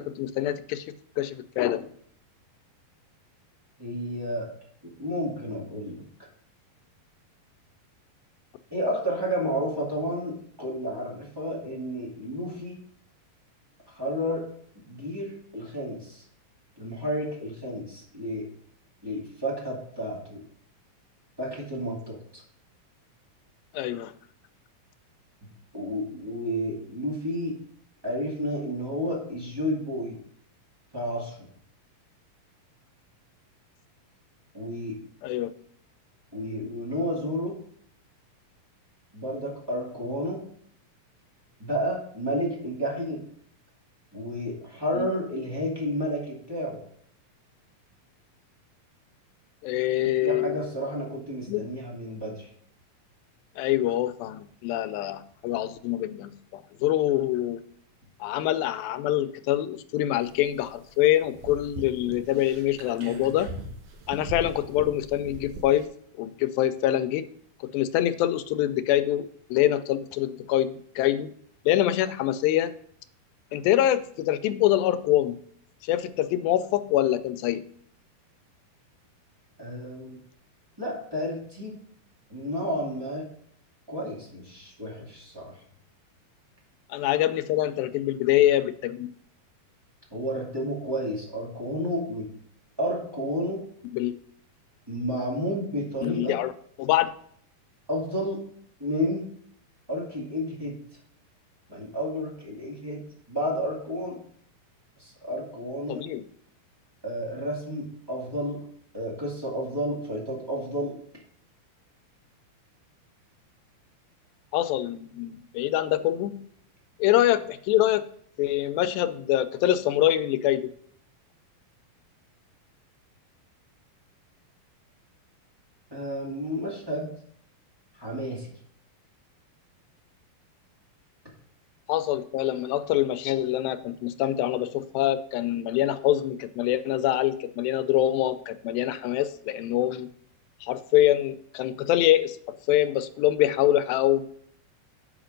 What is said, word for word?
كنت مستنيها تتكشف وكشفت فعلا. هي ممكن اقول لك هي اكتر حاجة معروفة طبعا كل عارفها ان لوفي حرر جير الخامس، المحرك الخامس للفاكهة بتاعته، فاكهة المطاط. ايوه ولوفي عرفنا ان هو الجوي بوي في عصره، و ايوه ونوا زورو بردك اركوانو بقى ملك الجحيم وحرر الهاكي الملكي بتاعه. دي إيه... حاجة الصراحة أنا كنت مستنيها من بدري. ايوه هو فاهم. لا لا حاجه عظيمه جدا الصراحه. زورو عمل عمل قتال اسطوري مع الكينج حرفيا، وكل اللي تابع الانمي يشهد على الموضوع ده. انا فعلا كنت برضو مستني الجيب فايف، والجيب فايف فعلا جه. كنت مستني قتال اسطوري ضد كايدو، لقينا قتال اسطوري ضد كايدو، لقينا مشاهد حماسيه. انت ايه رايك في ترتيب اودا الارك واحد؟ شايف الترتيب موفق ولا كان سيء؟ أم... لا ترتيب نوعا ما كويس، مش وحش صراحة. انا عجبني فعلا ترتيب البدايه بالتجميع. هو رتبه كويس. اركونو اركونو بال... معمول بطريقه وبعد افضل من ارك الايج هيد. يعني اول ارك الايج هيد بعد اركون، بس اركون طبيعي. آه رسم افضل، آه قصه افضل، فايتات افضل. حصل. بعيد عن ده كله، ايه رايك احكي لي رايك في مشهد قتال الساموراي اللي كايدو؟ آه مشهد حماسي. حصل فعلا من اكتر المشاهد اللي انا كنت مستمتع وانا بشوفها. كان مليانه حزن، كانت مليانه زعل، كانت مليانه دراما، كانت مليانه حماس، لانهم حرفيا كان قتال يائس حرفيا، بس كلهم بيحاولوا يحققوا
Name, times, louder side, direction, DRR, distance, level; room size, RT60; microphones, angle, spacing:
voice 1, 0.0-1.9 23.7-24.1 35.2-35.5 49.6-50.7 51.5-51.6 53.6-57.6 58.2-63.5 64.1-65.9 66.2-67.3 67.6-71.3 71.7-72.7 73.5-75.4 75.8-77.6 86.9-89.1 93.9-94.1 96.0-96.5 96.8-97.1 105.9-106.2 114.5-116.4 117.0-118.1 118.4-120.7 131.9-140.1 140.6-142.4 142.7-144.3, left 13 dB, 90° left, 12 dB, 2.4 m, -25 dB
voice 2, 3.8-4.5 4.8-6.0 8.7-12.8 13.9-14.5 14.7-16.2 16.8-18.5 19.0-20.4 21.4-22.4 25.7-27.6 28.0-30.2 30.9-31.5 34.5-35.0 36.3-37.6 39.1-40.4 41.6-43.2 44.1-46.8 50.2-52.5 79.6-80.2 80.8-81.8 82.3-83.3 83.9-85.5 90.1-92.3 92.8-93.6 94.9-96.4 97.9-98.4 98.8-99.3 99.9-100.8 101.7-104.2 105.0-106.0 107.0-108.6 108.9-111.0 125.9-127.1 127.9-128.5, equal, 10° right, -4 dB, 1.6 m, -31 dB
jew's harp, 60.2-65.8, right 2 dB, 65° right, 2.3 m, -40 dB
8.2 x 5.0 x 5.1 m, 0.63 s
omnidirectional pair, 4.1 m